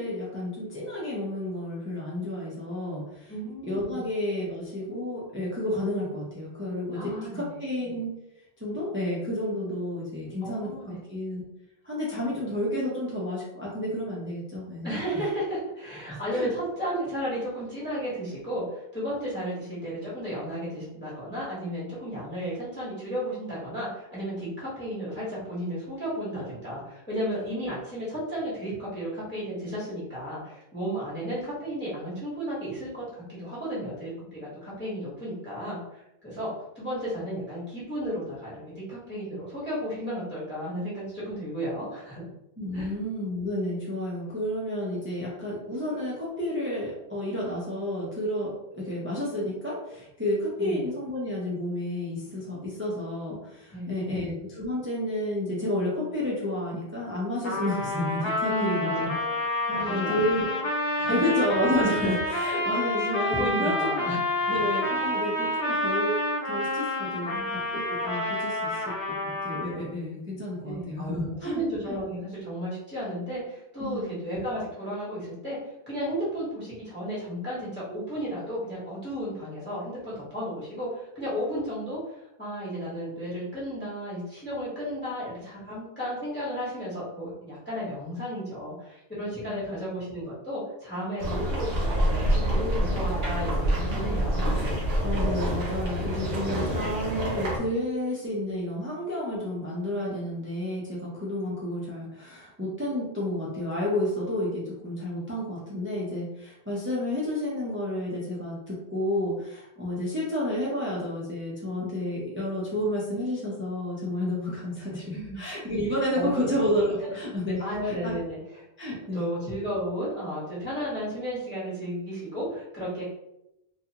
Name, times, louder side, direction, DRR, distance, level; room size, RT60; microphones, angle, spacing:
voice 1, 0.0-3.3 3.6-8.2 8.6-11.4 11.8-14.9 16.1-16.5 42.6-59.1 59.7-60.5 61.0-64.0 64.5-66.1 66.4-68.8 69.4-72.0 73.8-74.1 89.5-89.7 95.0-118.2 118.8-119.2, left 1 dB, 15° right, -5 dB, 0.5 m, -31 dB
voice 2, 3.3-4.1 6.9-7.5 10.4-11.0 14.8-33.0 33.3-42.2 42.7-42.9 50.6-50.8 53.7-54.3 58.5-59.4 59.7-60.2 60.9-61.2 63.3-64.2 65.0-65.1 67.2-67.6 70.6-94.5 115.1-115.4 116.1-117.1 117.6-118.6 119.1-123.0, equal, 10° left, -9 dB, 1.1 m, -33 dB
Trumpet, 57.4-69.9, left 1 dB, 70° left, 0.8 m, -29 dB
sound 1, 91.2-97.6, right 1 dB, 75° right, 0.9 m, -27 dB
2.4 x 2.3 x 2.8 m, 0.86 s
omnidirectional pair, 1.0 m